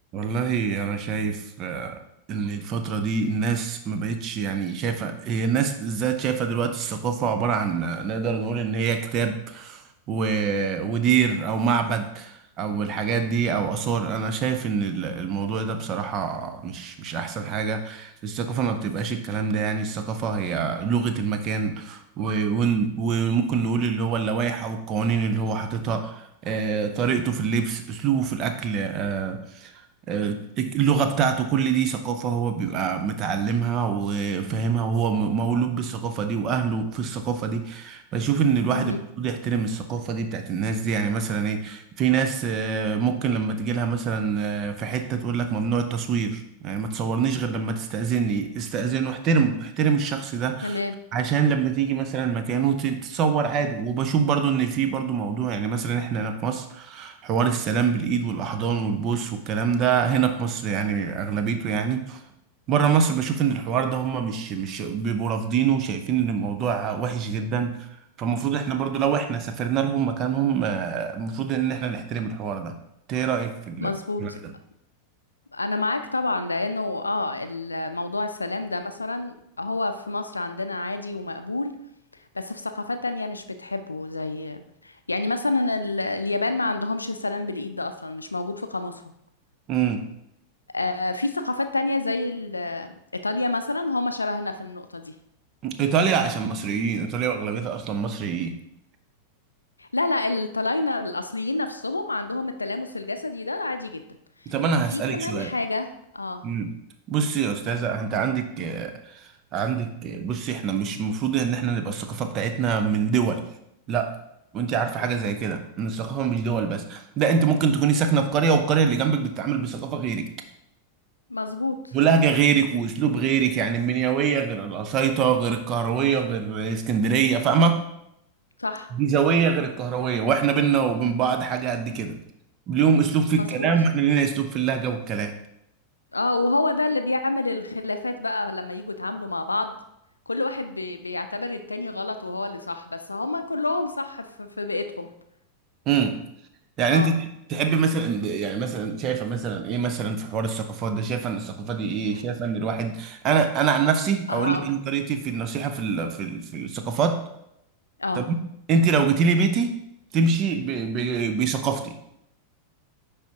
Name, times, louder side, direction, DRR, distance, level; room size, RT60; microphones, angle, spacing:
voice 1, 0.1-2.0 2.3-9.8 10.1-29.7 30.1-50.8 51.1-62.2 62.7-67.8 68.2-72.7 73.1-73.9 74.2-74.3 89.7-90.0 95.6-98.6 104.5-105.5 106.4-106.7 107.1-113.4 113.9-114.1 114.5-120.3 121.9-127.8 128.9-132.2 132.7-135.3 145.9-146.2 146.8-157.2 158.2-158.4 158.7-159.8 160.1-161.9, right 6 dB, 35° right, 7 dB, 0.7 m, -25 dB
voice 2, 50.6-51.0 73.8-74.4 75.5-81.8 82.3-89.0 90.7-95.1 99.8-104.0 104.9-105.9 106.1-106.4 121.3-121.9 128.6-128.9 133.3-133.7 136.1-139.7 140.3-145.1 146.9-147.1 152.1-152.2 154.3-154.7 158.0-158.2, left 2 dB, 80° left, 9 dB, 0.4 m, -28 dB
10.0 x 3.5 x 2.9 m, 0.79 s
figure-of-eight pair, 90°, 0 cm